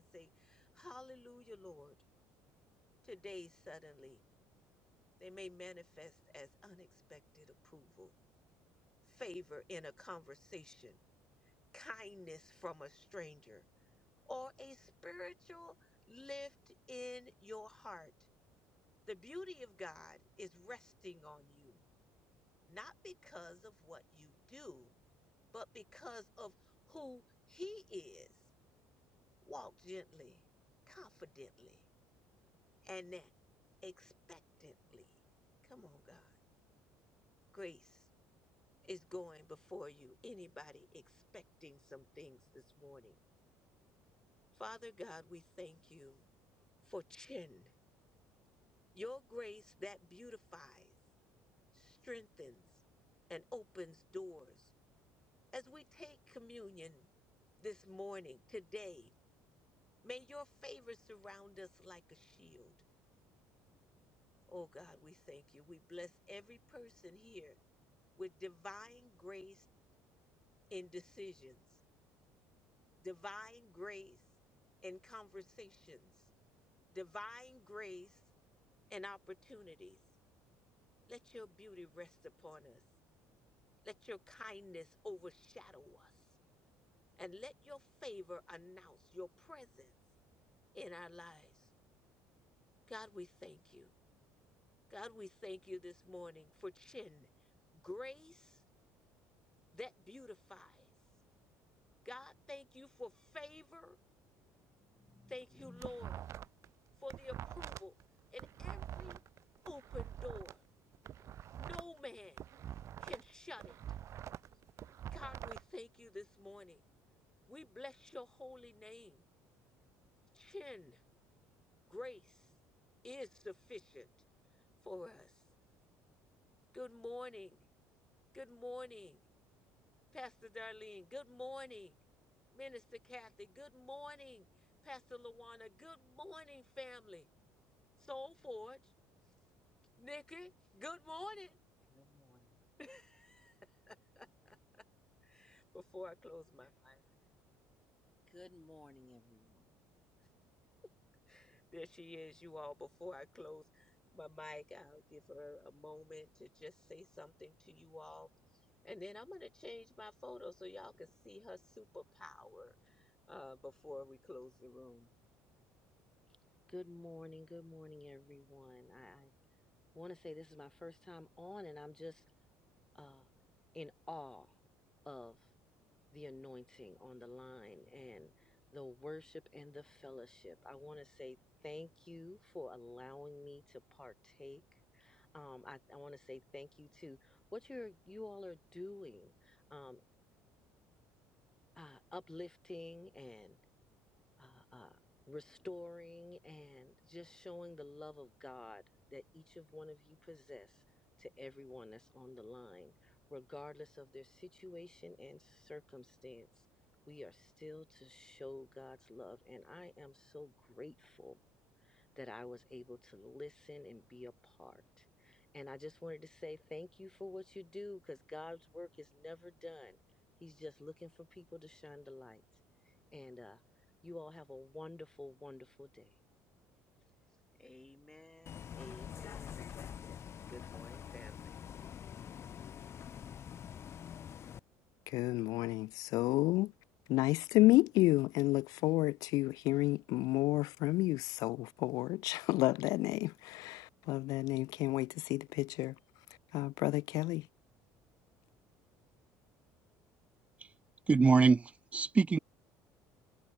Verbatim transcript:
Say, hallelujah, Lord. Today, suddenly, they may manifest as unexpected approval, favor in a conversation, kindness from a stranger, or a spiritual lift in your heart. The beauty of God is resting on you, not because of what you do, but because of who He is. Walk gently, confidently, and expectantly. Come on, God. Grace is going before you. Anybody expecting some things this morning? Father God, we thank you for Chin. Your grace that beautifies, strengthens, and opens doors. As we take communion this morning, today, may your favor surround us like a shield. Oh God, we thank you. We bless every person here with divine grace in decisions, divine grace in conversations, divine grace and opportunities. Let your beauty rest upon us. Let your kindness overshadow us. And let your favor announce your presence in our lives. God, we thank you. God, we thank you this morning for Chin, grace that beautifies. God, thank you for favor. Thank you, Lord, for the approval in every open door. No man can shut it. God, we thank you this morning. We bless your holy name. Chin, grace is sufficient for us. Good morning. Good morning, Pastor Darlene. Good morning, Minister Kathy. Good morning, Pastor Luana. Good morning, family. Soul Forge. Nikki, good morning. Good morning. Before I close my eyes. Good morning, everyone. There she is, you all. Before I close my mic, I'll give her a moment to just say something to you all. And then I'm going to change my photo so y'all can see her superpower uh, before we close the room. Good morning. Good morning, everyone. I, I want to say this is my first time on, and I'm just uh, in awe of the anointing on the line and the worship and the fellowship. I want to say thank you for allowing me to partake. Um, I, I want to say thank you to what you're, you all are doing, um, uh, uplifting and uh, uh, restoring and just showing the love of God that each of one of you possess to everyone that's on the line, regardless of their situation and circumstance. We are still to show God's love, and I am so grateful that I was able to listen and be a part. And I just wanted to say thank you for what you do, because God's work is never done. He's just looking for people to shine the light. And uh, you all have a wonderful, wonderful day. Amen. Amen. Good morning, family. Good morning. So nice to meet you and look forward to hearing more from you, Soul Forge. Love that name. Love that name. Can't wait to see the picture. Uh, Brother Kelly. Good morning. Speaking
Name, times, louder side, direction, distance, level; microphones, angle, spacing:
voice 1, 0.0-1.9 3.0-4.2 5.2-8.1 9.1-11.0 11.7-13.6 14.3-18.1 19.1-21.8 22.7-24.9 25.5-26.5 26.9-27.2 27.5-28.3 29.5-30.4 30.9-31.8 32.8-33.3 33.8-35.1 35.7-36.3 37.5-38.0 38.8-43.2 44.5-46.2 46.9-47.7 48.9-50.9 51.7-52.6 53.3-54.7 55.5-57.1 57.6-59.1 60.0-62.7 64.5-67.6 68.2-69.7 70.7-71.6 73.0-74.2 74.8-76.1 76.9-78.2 78.9-80.0 81.1-82.8 83.8-86.1 87.2-89.9 90.7-91.7 92.9-93.9 94.9-97.3 97.7-98.6 99.7-100.9 102.0-104.0 105.0-106.2 107.0-107.9 108.3-109.2 109.7-110.6 111.5-112.4 113.0-113.8 115.1-116.8 117.5-119.2 120.3-121.0 121.9-122.5 123.0-124.1 124.8-125.4 126.7-127.6 128.3-129.2 130.1-131.9 132.5-134.5 134.8-137.3 138.0-138.8 140.0-141.6 141.9-142.5 142.8-143.5 143.9-144.6 145.2-147.0 148.4-149.6 151.3-158.3 158.8-165.1 166.7-169.3 169.9-172.2 172.9-173.3 173.7-174.5 175.1-175.4 176.1-184.6 184.9-190.0 191.7-193.6 194.4-195.0 195.3-198.8 199.1-200.8 201.2-206.5 207.1-211.4 211.8-220.0 220.4-222.4 222.9-223.6 224.0-226.1 227.6-229.7 230.5-231.6, left 2 dB, 10° left, 2.9 m, -51 dB
sound 1, 105.4-106.7 106.9-110.5 110.9-113.3 113.6-115.6, right 10 dB, 45° right, 1.2 m, -46 dB
Bus, 228.5-234.6, left 8 dB, 40° left, 2.9 m, -46 dB
voice 2, 235.1-236.7 237.1-246.0 246.5-247.5, left 19 dB, 65° left, 0.4 m, -30 dB
voice 3, 251.1-251.6 251.9-252.4, right 4 dB, 20° right, 0.7 m, -24 dB
cardioid pair, 115°, 7 cm